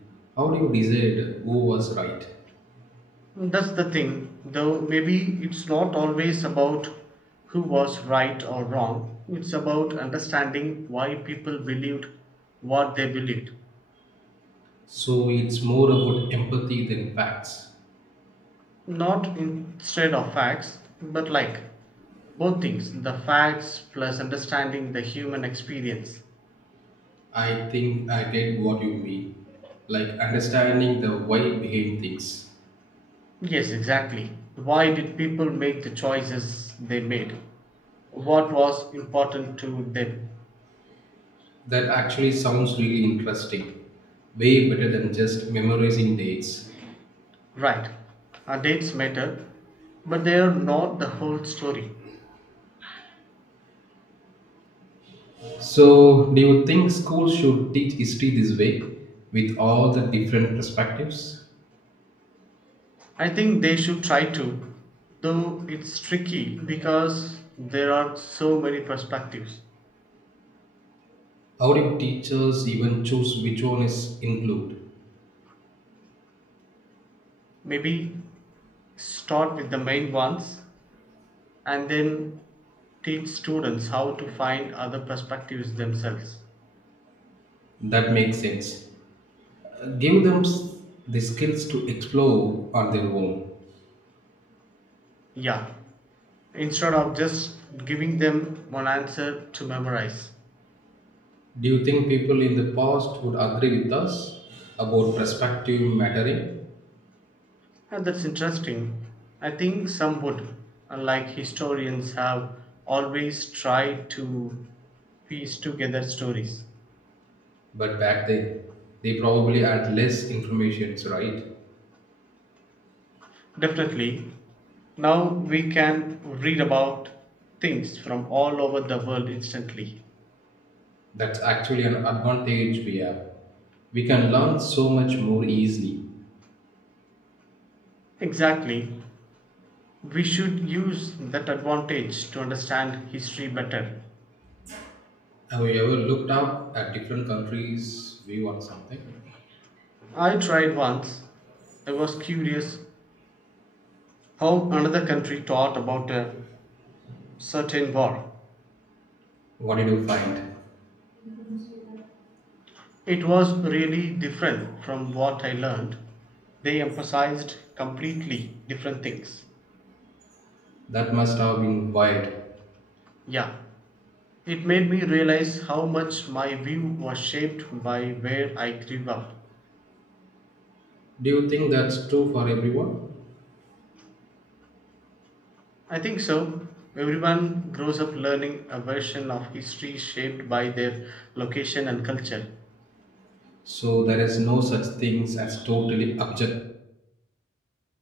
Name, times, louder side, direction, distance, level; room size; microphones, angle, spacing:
voice 1, 0.4-2.3 14.9-17.7 27.3-29.2 29.9-32.4 41.7-43.7 44.3-46.6 52.0-52.1 55.4-58.9 59.3-61.4 71.6-74.7 87.8-88.8 89.7-90.7 91.1-93.4 101.5-106.5 117.7-118.5 119.0-121.4 131.1-133.2 133.9-136.0 144.7-144.9 145.5-149.0 159.6-160.5 161.2-162.0 170.9-172.4 181.2-183.0 193.7-196.6, right 1 dB, 40° right, 1.3 m, -22 dB
voice 2, 3.4-7.0 7.5-12.1 12.6-13.5 18.9-21.7 22.4-26.2 29.6-29.8 33.4-37.5 38.1-40.3 46.6-47.0 47.6-48.0 48.5-52.0 52.8-53.1 63.2-64.8 65.2-69.6 77.6-78.4 79.0-80.7 81.7-82.4 83.0-86.4 95.4-95.8 96.5-100.3 107.9-109.1 109.4-110.6 110.9-114.7 115.3-116.6 123.5-124.4 125.0-127.2 127.6-129.9 138.2-139.1 140.0-144.1 149.1-149.3 150.0-151.3 151.9-152.9 154.4-156.5 157.4-158.3 162.8-166.0 166.6-169.4 173.3-173.7 174.5-179.4 185.9-192.5, right 1 dB, 5° right, 0.3 m, -26 dB
15.0 x 5.7 x 3.0 m
head